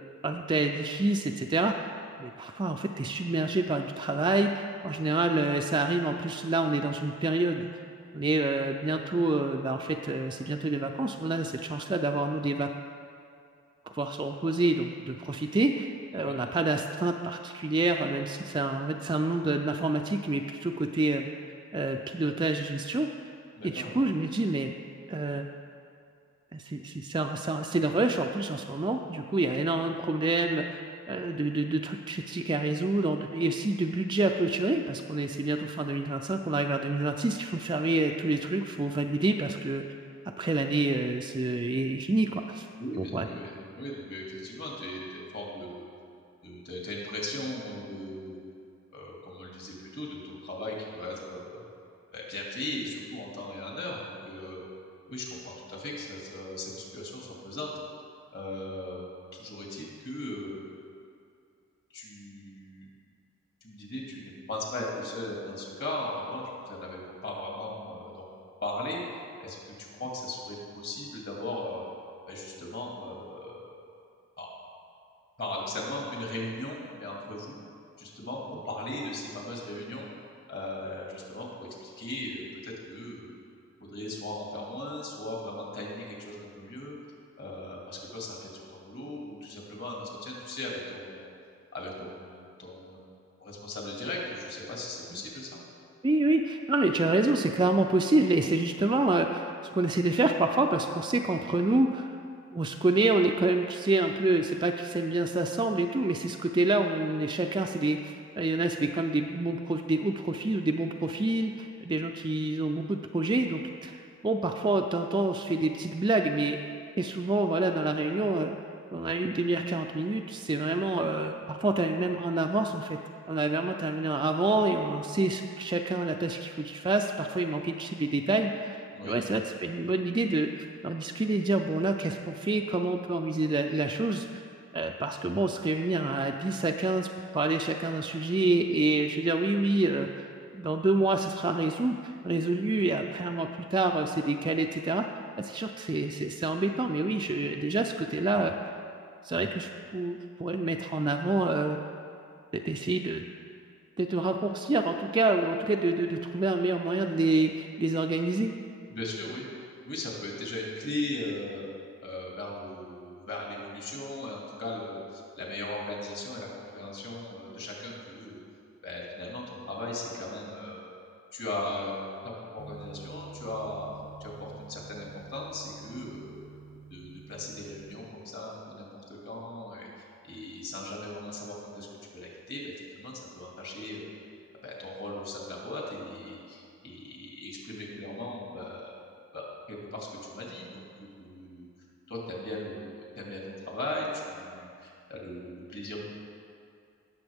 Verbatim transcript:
un tel édifice et cetera. Mais parfois, en fait, tu es submergé par du travail. En général, heu, ça arrive en plus là, on est dans une période, on est, heu, bientôt, heu, bah, en fait, heu, c'est bientôt les vacances. On a cette chance-là d'avoir nous des vacances pouvoir se reposer, donc de profiter. Heu, on n'a pas d'astreinte particulière, même si c'est un en fait, c'est un monde de l'informatique, mais plutôt côté, heu heu, pilotage et gestion. Et du D'accord. coup, je me dis: «Mais, heu, c'est c'est c'est un c'est un c'est le rush en plus en ce moment». Du coup, il y a énormément de problèmes, heu, de de de trucs critiques à résoudre et aussi de budget à clôturer parce qu'on est c'est bientôt fin deux mille vingt-cinq, on arrive vers deux mille vingt-six, il faut fermer, heu, tous les trucs, il faut valider parce qu'après l'année, heu, se est finie, quoi. Donc ouais. Oui, oui, donc effectivement, tu es tu es en forme de de tu as tu as une pression de, heu, comme on le disait plus tôt, de ton travail qui doit être, heu, bah, bien fait et surtout en temps et en heure. Donc, heu, oui, je comprends tout à fait que ça ça cette situation soit pesante. Heu, toujours est-il que, heu, tu tu me disais, tu ne penses pas être le seul dans ce cas. En revanche, vous en avez pas vraiment, heu, donc parlé. Est-ce que tu crois que ça serait possible d'avoir, heu, bah, justement, heu, alors paradoxalement, une réunion, mais entre vous, justement pour parler de ces fameuses réunions, heu, justement pour expliquer, heu, peut-être que, heu, faudrait soit en faire moins, soit vraiment timer quelque chose d'un peu mieux, heu, parce que toi ça empiète sur ton boulot ou tout simplement un entretien, tu sais, avec ton avec ton ton responsable direct. Je sais pas si c'est possible ça? Oui, oui. Non, mais tu as raison, c'est clairement possible et c'est justement, heu, ce qu'on essaie de faire parfois parce qu'on sait qu'entre nous, on se connaît, on est quand même, tu sais, un peu c'est pas qui s'aime bien s'assemble et tout, mais c'est ce côté-là où on est chacun, c'est des il y en a, c'est des comme des bons prof des hauts profils ou des bons profils, des gens qui ont beaucoup de projets donc bon, parfois, de temps en temps, on se fait des petites blagues, mais et souvent, voilà, dans la réunion, heu, on a une demi heure, quarante minutes, c'est vraiment, heu, parfois on termine même en avance, en fait. On a vraiment terminé avant et on sait ch chacun la tâche qu'il faut qu'il fasse. Parfois, il manquait, tu sais, des détails. Et ouais, Oui. c'est vrai que ça peut être une bonne idée de d'en discuter, de dire: «Bon, là, qu'est-ce qu'on fait? Comment on peut envisager la la chose?» Heu, parce que bon, se réunir à dix à quinze pour parler chacun d'un sujet et je veux dire: «Oui, oui, heu, dans deux mois, ce sera résolu résolu» et après un mois plus tard, heu, c'est décalé et cetera. Ah, c'est sûr que c'est c'est c'est embêtant, mais oui, je déjà ce côté-là, heu, c'est vrai que je pou je pourrais le mettre en avant, heu, peut-être essayer de peut-être de raccourcir en tout cas ou en tout cas de de de trouver un meilleur moyen de les les organiser. Bien sûr, oui. Oui, ça peut être déjà une clé, heu heu, vers le vers l'évolution et en tout cas le la meilleure organisation et la compréhension, heu, de chacun que, heu, beh, finalement ton travail c'est quand même, heu, tu as ta propre organisation, tu as tu apportes une certaine importance et que, heu, de de placer des réunions comme ça un peu n'importe quand et et sans jamais vraiment savoir quand est-ce que tu vas la quitter, beh, finalement ça peut entacher, heu, bah, ton rôle au sein de la boîte et et exprimer clairement, bah bah, quelque part ce que tu m'as dit, donc que toi tu aimes bien le tu bien ton travail, tu as le le le plaisir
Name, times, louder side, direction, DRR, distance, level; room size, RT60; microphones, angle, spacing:
voice 1, 0.2-1.7 2.2-7.7 8.1-12.7 13.9-21.3 21.7-23.1 23.6-24.7 25.1-25.5 26.5-30.7 31.1-39.8 40.4-42.7 43.0-43.3 96.0-102.1 102.5-114.0 114.2-116.6 117.0-118.5 118.9-123.0 123.3-130.5 130.8-134.4 134.7-137.1 137.3-140.3 140.5-145.1 145.4-148.5 149.2-151.8 152.5-153.2 154.0-158.5, right 2 dB, 20° right, 5 dB, 0.3 m, -28 dB
voice 2, 23.6-24.0 42.8-45.9 46.4-48.4 48.9-51.6 52.1-54.6 55.1-57.7 58.3-60.6 61.9-62.8 63.6-68.3 68.6-69.0 69.4-71.8 72.3-73.8 74.4-74.5 75.4-77.6 78.0-80.1 80.5-83.3 83.9-87.0 87.4-91.3 91.7-93.1 93.4-95.6 128.9-129.2 158.9-159.5 159.9-161.6 162.0-168.4 168.8-170.9 171.3-172.1 172.5-173.9 174.2-176.4 176.9-179.9 180.2-184.1 184.6-188.9 189.3-189.4 189.7-191.7 192.1-196.0, left 1 dB, 50° left, -2 dB, 2.1 m, -38 dB
sound 1, 172.6-178.0, right 5 dB, 85° right, 0.7 m, -48 dB
18.0 x 7.0 x 3.5 m, 2.4 s
head